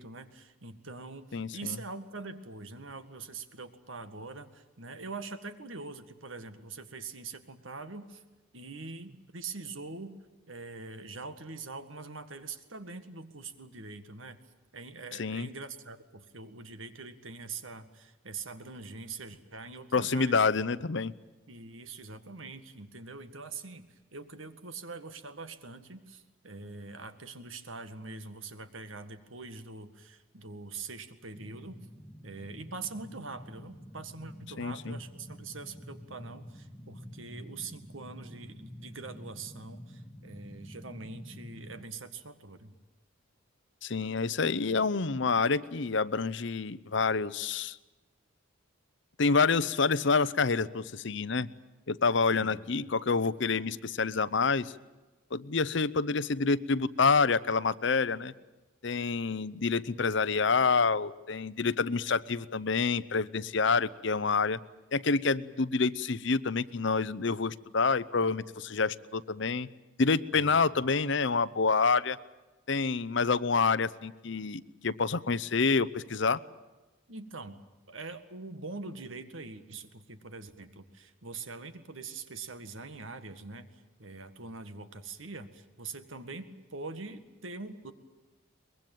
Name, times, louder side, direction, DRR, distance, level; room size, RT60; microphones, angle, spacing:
voice 1, 0.0-8.2 8.5-10.2 10.5-14.4 14.7-20.6 21.5-31.8 32.2-42.8 52.3-52.9 70.3-70.6 77.1-77.6 77.9-83.7 84.0-87.9, right 4 dB, 75° right, 10 dB, 1.9 m, -43 dB
voice 2, 1.3-1.8 15.2-15.5 19.9-21.1 34.6-35.0 43.8-47.8 49.2-51.5 51.9-54.7 55.3-58.3 58.8-64.6 64.9-69.7 70.0-72.2 72.7-76.4, left 4 dB, 60° left, 17 dB, 0.8 m, -28 dB
sound 1, 31.3-41.8, equal, 10° left, 1.4 m, -48 dB
23.5 x 21.5 x 9.2 m, 1.1 s
head